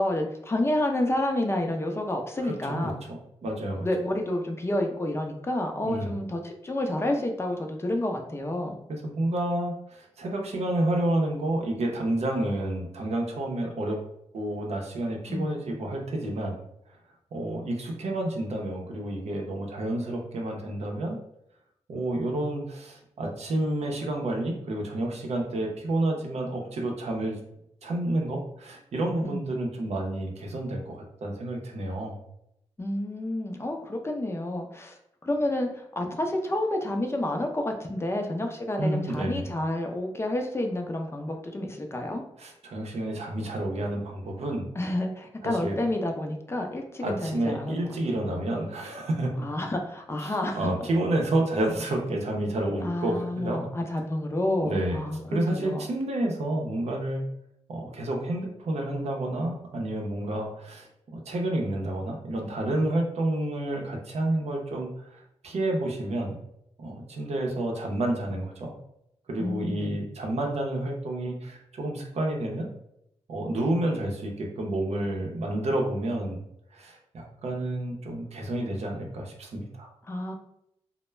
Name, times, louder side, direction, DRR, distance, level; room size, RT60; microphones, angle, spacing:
voice 1, 0.0-3.0 3.8-8.7 15.3-15.7 29.2-29.4 32.8-35.0 35.2-42.2 44.7-47.8 49.4-50.7 52.8-55.8 69.4-70.1 80.1-80.3, left 1 dB, 20° left, 3 dB, 0.4 m, -29 dB
voice 2, 2.4-3.9 5.8-6.1 8.9-14.0 14.3-16.6 17.3-21.2 21.9-27.4 27.8-32.2 38.8-39.5 42.4-44.7 45.4-45.8 47.0-49.5 50.2-53.7 54.6-55.0 55.3-57.2 57.7-64.9 65.1-66.4 66.8-68.7 69.3-72.7 73.3-76.4 76.7-79.9, right 1 dB, 65° right, 1 dB, 0.6 m, -30 dB
2.2 x 2.0 x 3.1 m, 0.77 s
cardioid pair, 70°, 12 cm